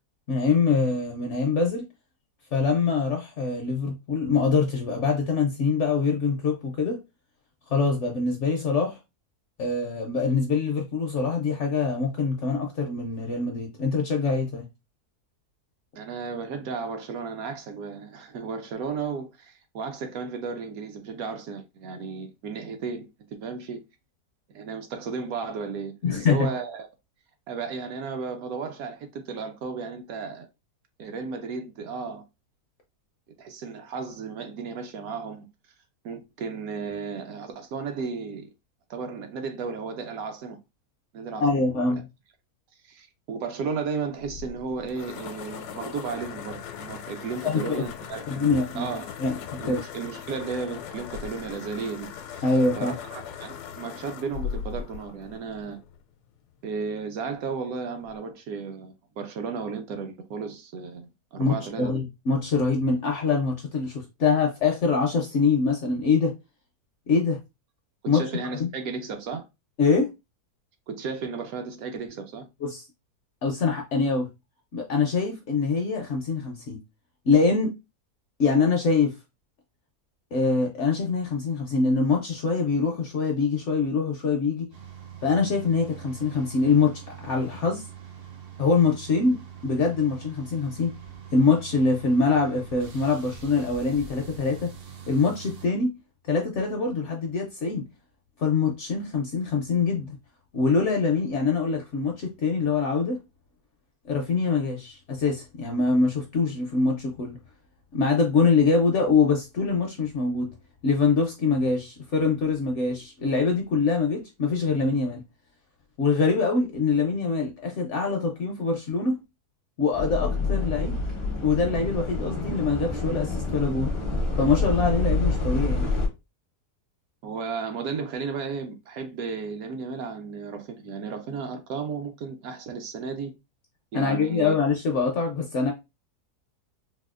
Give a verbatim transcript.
من أيام من أيام بازل. فلما راح ليفربول ما قدرتش بقى بعد ثماني سنين بقى ويورجن كلوب وكده. خلاص بقى بالنسبة لي صلاح. آه، بقى بالنسبة لي ليفربول وصلاح دي حاجة ممكن كمان أكتر من ريال مدريد. أنت بتشجع إيه طيب؟ انا بشجع برشلونه، انا عكسك بقى. برشلونه و... وعكسك كمان في الدوري الانجليزي بشجع ارسنال، يعني من ناحيتين ما تفهمش احنا مستقصدين بعض ولا ايه. بس هو أبقى يعني انا ما بدورش على حته الالقاب. يعني انت ريال مدريد اه تحس ان الحظ ما- الدنيا ماشيه معاهم. ممكن آه، اصل هو نادي يعتبر نادي الدوري، هو ده العاصمه، نادي العاصمه. ايوه فاهم. وبرشلونه دايما تحس ان هو ايه، آه، مغضوب عليهم برضه، هم في اقليم كاتالونيا انت عارف. الدنيا اه كده. المش- المشكله الجايه بين اقليم كاتالونيا الازليه دي. ايوه فاهم. فماتشات بينهم بتبقى ضرب نار. يعني انا آه، زعلت أوي والله يا عم على ماتش آه، برشلونه والانتر اللي خلص أربعة ماتش ثلاثة. رهيب، ماتش رهيب، من احلى الماتشات اللي شفتها في اخر عشر سنين مثلا. ايه ده؟ ايه ده؟ كنت ماتش شايف ان احنا رهيب. نستحق نكسب صح؟ ايه؟ كنت شايف ان برشلونه تستحق تكسب صح؟ بص، بص انا حقاني قوي. انا شايف ان هي خمسين خمسين. لان يعني انا شايف آه انا شايف ان هي خمسين خمسين، لان الماتش شويه بيروح وشويه بيجي، شويه بيروح وشويه بيجي. فانا شايف ان هي كانت خمسين خمسين الماتش على الحظ. هو الماتشين بجد، الماتشين خمسين خمسين. الماتش اللي في الملعب في في ملعب برشلونة الأولاني ثلاثة ثلاثة، الماتش التاني ثلاثة ثلاثة برضه لحد الدقيقة تسعين. فالماتشين خمسين خمسين جدا. ولولا لامين، يعني أنا أقول لك في الماتش التاني اللي هو العودة، رافينيا ما جاش أساسا، يعني ما ما شفتوش في الماتش كله ما عدا الجون اللي جابه ده وبس. طول الماتش مش موجود. ليفاندوفسكي ما جاش، فيران توريز ما جاش، اللعيبة دي كلها ما جتش، ما فيش غير لامين يامال. والغريب قوي ان لامين يامال اخد اعلى تقييم في برشلونة، وده اكتر لعيب، وده اللعيب الوحيد قصدي اللي ما جابش ولا اسيست ولا جول. فما شاء الله عليه، لعيب مش طبيعي يعني. هو ما هو ده اللي مخليني بقى ايه بحب لامين يامال عن رافينها. يعني رافينها ارقامه ممكن احسن السنه دي انا عاجبني قوي، يعني. معلش بقطعك بس انا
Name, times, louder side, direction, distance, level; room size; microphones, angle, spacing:
voice 1, 0.3-1.8 2.5-7.0 7.7-9.0 9.6-14.6 26.0-26.5 41.4-42.1 47.4-47.7 48.3-48.8 49.2-49.3 49.6-49.8 52.4-52.9 61.4-66.3 67.1-67.4 68.1-68.3 68.6-68.7 69.8-70.1 72.6-72.8 73.4-74.3 74.7-76.8 77.3-77.7 78.4-79.1 80.3-84.7 85.2-86.9 87.2-87.9 88.6-90.9 91.3-94.7 95.1-95.9 96.3-97.9 98.4-100.2 100.5-103.2 104.1-107.4 107.9-110.5 110.8-115.2 116.0-119.2 119.8-120.9 121.4-123.9 124.4-125.9 133.9-135.7, left 4 dB, 65° left, 0.8 m, -24 dB
voice 2, 15.9-23.1 23.4-23.8 24.5-26.9 27.5-30.5 31.0-32.2 33.4-35.5 36.0-38.5 38.9-40.6 41.1-41.5 41.9-42.0 42.8-49.1 49.6-52.1 52.3-55.8 56.6-61.9 68.1-69.4 70.9-72.5 127.2-133.3 133.9-134.5, right 5 dB, 70° right, 1.0 m, -34 dB
sound 1, 44.2-56.0, left 8 dB, 80° left, 1.1 m, -39 dB
sound 2, 84.7-95.7, right 8 dB, 90° right, 0.5 m, -44 dB
sound 3, 119.9-126.1, left 3 dB, 35° left, 0.4 m, -27 dB
4.1 x 2.3 x 2.4 m
omnidirectional pair, 1.7 m